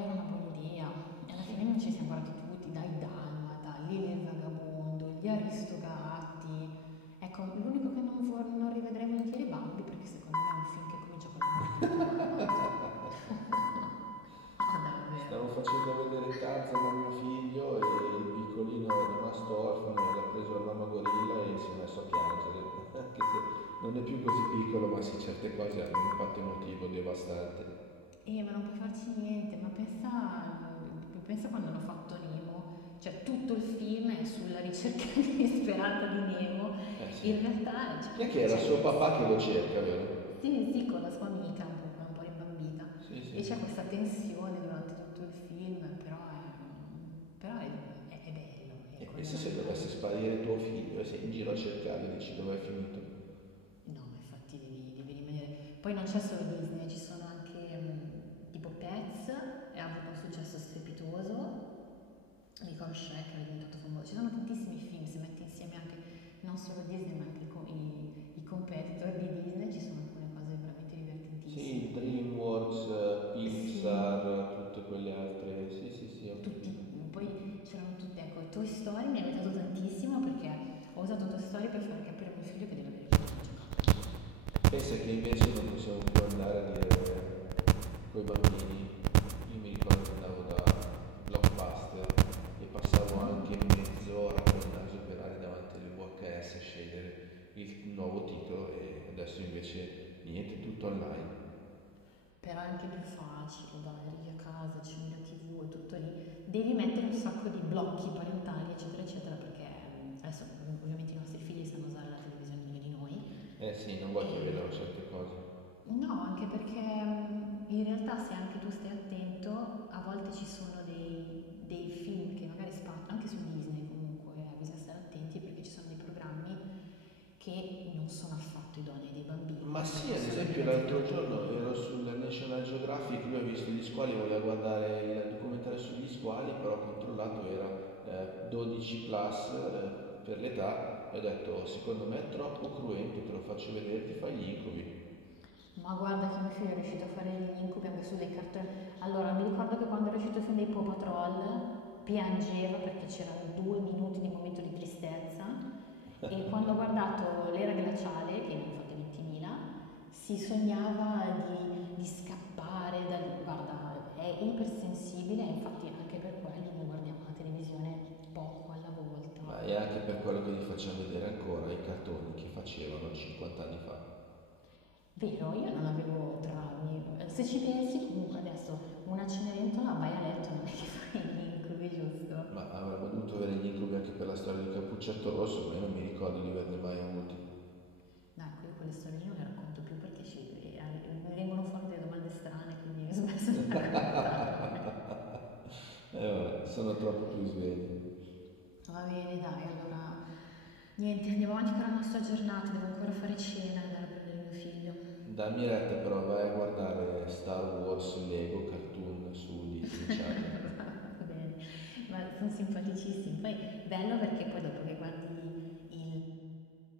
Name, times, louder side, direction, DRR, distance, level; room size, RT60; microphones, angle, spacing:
voice 1, 0.0-12.8 13.1-14.0 14.6-15.5 16.3-16.8 28.3-39.4 40.4-49.9 53.8-61.7 62.6-72.2 73.4-74.2 76.3-84.1 84.7-84.9 91.3-91.4 93.0-93.4 102.0-102.2 102.4-113.6 114.2-114.8 115.8-131.6 145.4-151.8 152.1-169.6 174.7-174.8 175.2-182.5 188.4-194.8 196.9-197.2 198.8-205.3 209.8-216.2, left 4 dB, 65° left, 1 dB, 1.8 m, -38 dB
voice 2, 1.3-1.6 11.5-13.8 14.3-14.6 15.1-27.7 36.9-37.4 38.1-40.2 43.0-43.5 49.0-53.1 71.5-76.9 84.7-87.5 88.1-88.9 89.4-90.8 91.2-92.1 92.6-97.1 97.6-101.3 113.3-115.4 129.6-140.0 140.2-144.9 156.1-156.7 169.4-174.0 182.5-187.4 193.5-197.9 205.2-210.6, right 2 dB, 15° right, -1 dB, 2.1 m, -37 dB
sound 1, 9.2-9.3 10.3-10.6 11.4-11.7 12.5-12.7 13.5-13.8 14.6-14.8 15.7-15.9 16.7-17.0 17.8-18.1 18.9-19.2 20.0-20.2 21.0-21.3 22.1-22.4 23.2-23.5 24.3-24.5 25.7-26.2 26.6-26.7, left 3 dB, 5° left, 1.0 m, -32 dB
Worlds Most Annoying Noise, 83.1-83.4 83.7-84.2 84.5-84.9 85.2-85.7 86.0-86.4 86.7-87.2 87.5-88.0 88.3-88.7 89.0-89.4 89.7-90.2 90.5-91.0 91.3-91.7 92.0-92.5 92.8-93.2 93.5-94.0 94.3-94.8, right 16 dB, 65° right, 0.5 m, -27 dB
15.0 x 7.2 x 5.0 m, 2.7 s
supercardioid pair, 100°, 36 cm